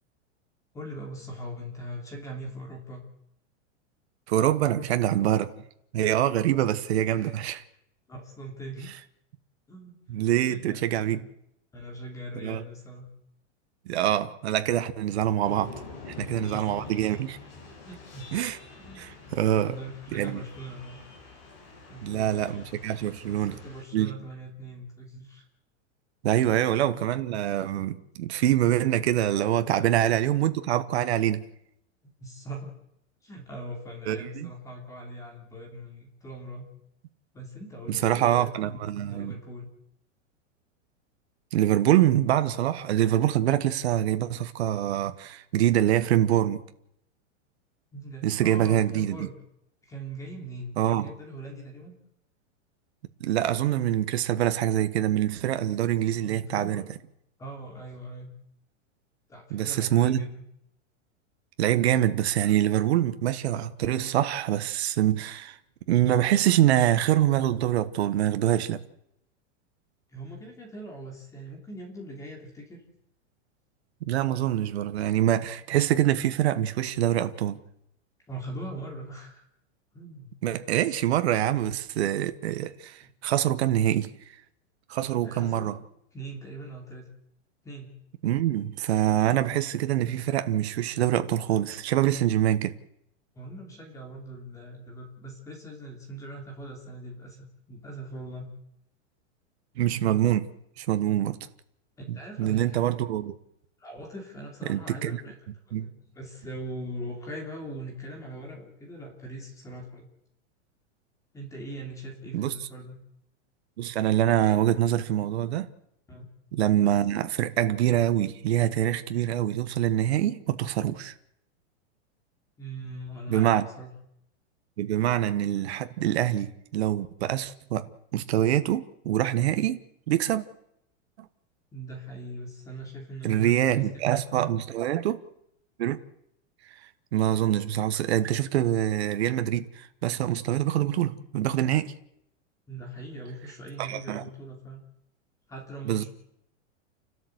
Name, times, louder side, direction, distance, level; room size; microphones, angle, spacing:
voice 1, 0.7-3.0 7.1-7.4 8.1-8.9 9.7-11.2 11.7-13.1 16.1-17.0 17.8-18.4 18.8-21.0 21.8-22.7 23.3-25.4 32.0-32.8 33.2-36.7 37.3-38.8 39.1-39.7 47.9-49.3 49.8-52.0 56.2-56.8 57.4-58.3 59.3-60.4 70.1-72.8 78.3-79.4 79.9-80.3 85.1-85.7 86.1-87.1 87.6-87.9 93.3-98.5 102.1-103.0 103.8-105.3 105.7-110.1 111.3-113.0 116.1-116.2 122.6-123.9 131.7-134.5 142.7-144.8 145.5-146.0, right 1 dB, 10° left, 3.0 m, -41 dB
voice 2, 4.3-5.5 5.9-7.6 10.1-11.3 12.4-12.6 13.8-15.7 16.1-17.4 18.3-18.6 19.0-19.7 20.1-20.4 22.0-23.6 23.9-24.1 26.2-31.4 34.1-34.5 37.9-39.4 41.5-46.6 48.2-49.3 50.8-51.1 53.2-56.8 59.5-60.3 61.6-65.6 65.9-68.8 74.1-77.6 80.4-84.1 84.9-85.8 88.2-92.8 99.8-101.4 102.1-103.3 104.7-105.2 105.7-105.9 112.3-112.5 113.8-115.7 116.5-121.1 123.3-123.6 124.8-129.8 130.1-130.4 133.2-135.2 135.8-136.0 137.1-141.9 143.8-144.2 145.8-146.0, right 12 dB, 55° right, 1.4 m, -25 dB
sound 1, 15.4-23.8, left 4 dB, 30° left, 7.7 m, -46 dB
29.5 x 12.5 x 8.0 m
supercardioid pair, 175°, 38 cm